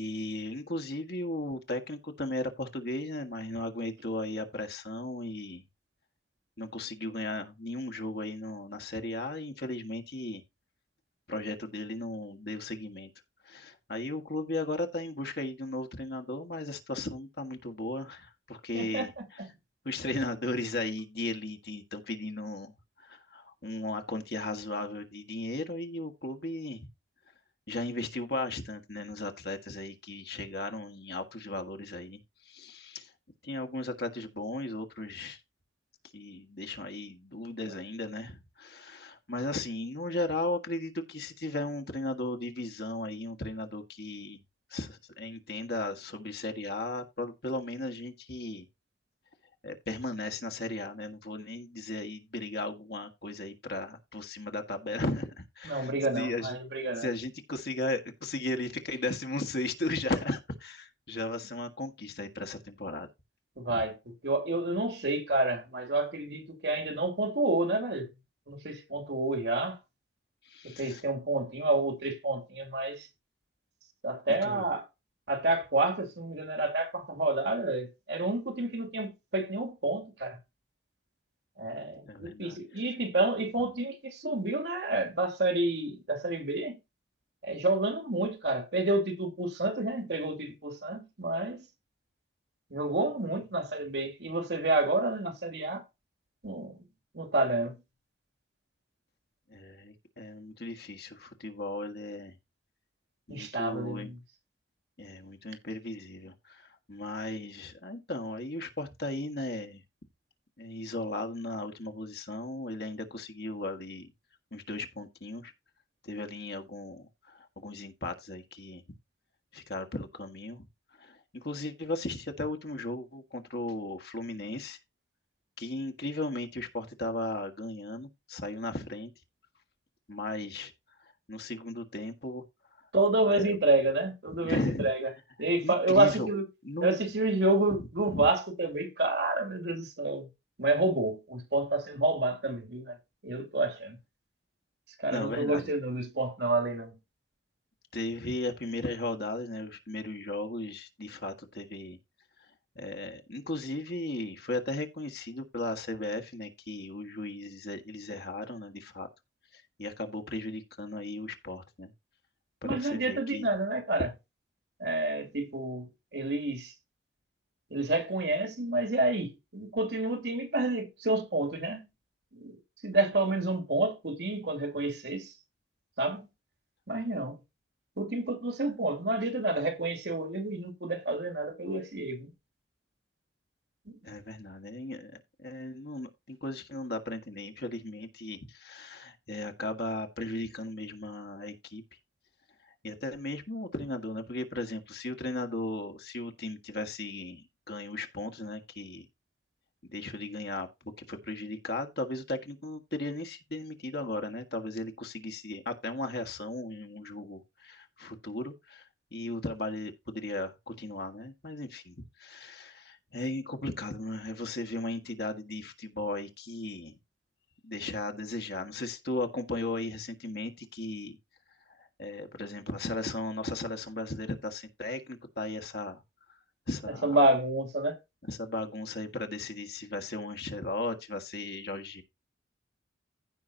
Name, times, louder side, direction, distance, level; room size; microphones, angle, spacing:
voice 1, 0.0-5.6 6.6-10.4 11.3-13.1 13.4-19.4 19.8-26.9 27.7-32.2 32.4-33.1 33.4-35.4 36.1-44.4 44.7-48.7 49.6-56.6 57.0-63.1 63.7-63.8 70.4-71.0 74.3-74.7 82.0-82.8 99.5-102.3 103.3-104.1 105.0-109.8 110.6-114.1 114.5-115.5 116.0-118.8 119.5-120.7 121.0-124.8 125.6-129.1 130.1-130.7 131.0-132.4 133.2-133.6 134.4-134.9 135.4-136.3 136.6-137.0 137.8-138.3 145.1-145.7 147.9-152.0 152.7-159.1 159.5-161.9 162.6-163.5 184.0-185.1 185.4-191.8 192.6-199.0 199.9-200.7 201.1-216.9 217.6-221.2 221.7-226.0 226.7-227.2 228.2-232.0, left 2 dB, 60° left, 1.7 m, -36 dB
voice 2, 18.7-19.1 55.7-57.1 63.6-64.0 64.2-68.1 68.5-69.8 70.6-73.1 74.0-74.8 75.3-80.4 81.6-86.8 87.4-91.6 92.7-95.8 96.4-96.8 97.1-97.7 103.3-104.1 132.9-135.1 135.4-136.4 136.8-140.2 140.6-142.9 143.2-144.0 145.0-146.9 162.6-164.1 164.8-165.9 166.1-166.7 167.7-171.8 172.3-172.6 172.8-175.3 176.0-176.2 176.9-177.4 178.0-182.3 183.9-184.0 227.0-228.0, right 2 dB, 75° right, 2.6 m, -29 dB
15.5 x 5.7 x 2.8 m
head